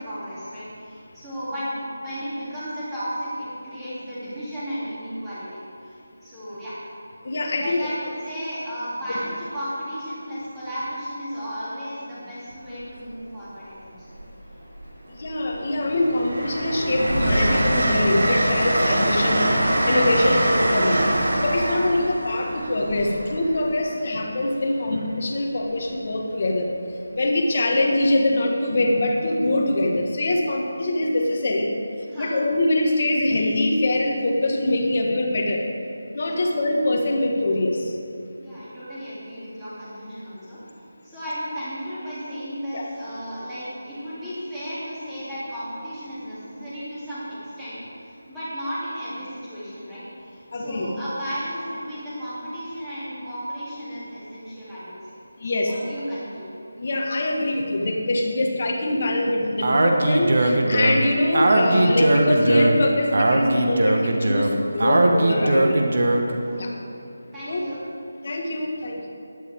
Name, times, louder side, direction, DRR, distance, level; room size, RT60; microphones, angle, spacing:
voice 1, 0.0-5.5 5.8-6.8 7.6-14.1 27.5-27.6 32.1-32.3 36.2-36.4 38.4-40.6 41.0-47.8 48.1-54.9 55.5-56.5 66.4-66.7 67.3-67.8, equal, 5° right, -13 dB, 2.9 m, -34 dB
voice 2, 7.2-7.9 15.1-21.0 21.4-26.7 27.2-31.7 32.2-35.6 36.1-38.0 42.7-42.9 50.5-50.9 55.4-55.7 56.8-66.0 66.5-66.7 67.5-67.6 68.2-69.1, left 1 dB, 35° left, 0 dB, 1.5 m, -23 dB
Train, 12.5-12.8 14.1-14.8 15.3-24.0 25.6-25.9, right 1 dB, 90° right, 2.4 m, -24 dB
Speech, 59.6-66.4, right 2 dB, 50° right, 1.2 m, -20 dB
16.0 x 11.5 x 3.6 m, 2.9 s
figure-of-eight pair, 175°, 0 cm